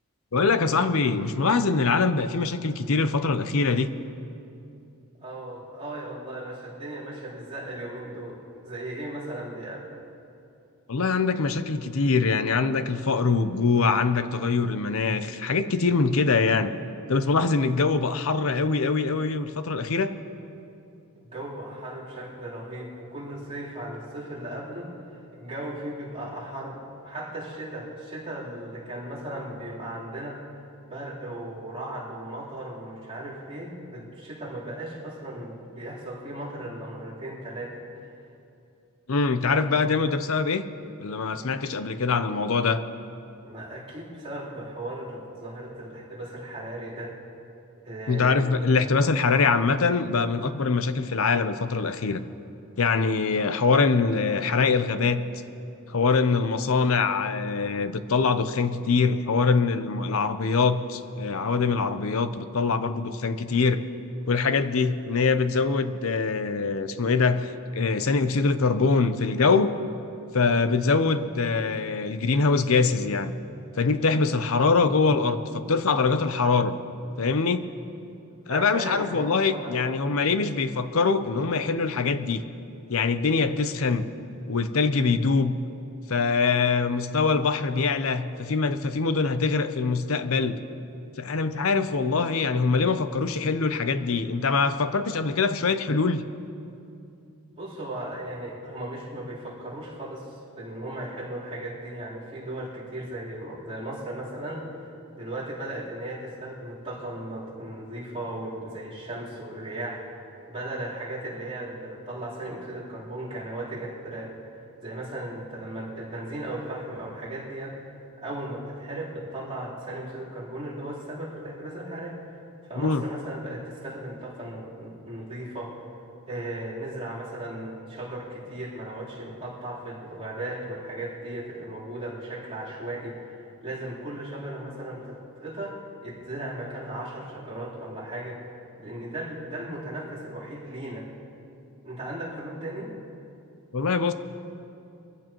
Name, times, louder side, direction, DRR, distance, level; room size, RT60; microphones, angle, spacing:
voice 1, 0.3-3.9 10.9-16.7 17.1-20.1 39.1-40.6 41.0-42.8 48.1-52.2 52.8-55.2 55.9-63.8 64.3-69.7 70.3-73.3 73.8-76.8 77.2-77.7 78.5-82.4 82.9-84.1 84.5-85.5 86.1-90.6 91.2-96.3 122.8-123.0 143.7-144.1, left 4 dB, 65° left, 11 dB, 0.6 m, -23 dB
voice 2, 5.2-9.9 21.2-30.4 30.9-37.8 43.4-47.2 47.8-48.9 78.5-80.0 97.5-110.2 110.5-117.8 118.2-122.2 122.6-125.8 126.3-141.1 141.8-142.9, right 1 dB, 30° right, -9 dB, 3.7 m, -36 dB
23.5 x 15.0 x 3.0 m, 2.7 s
head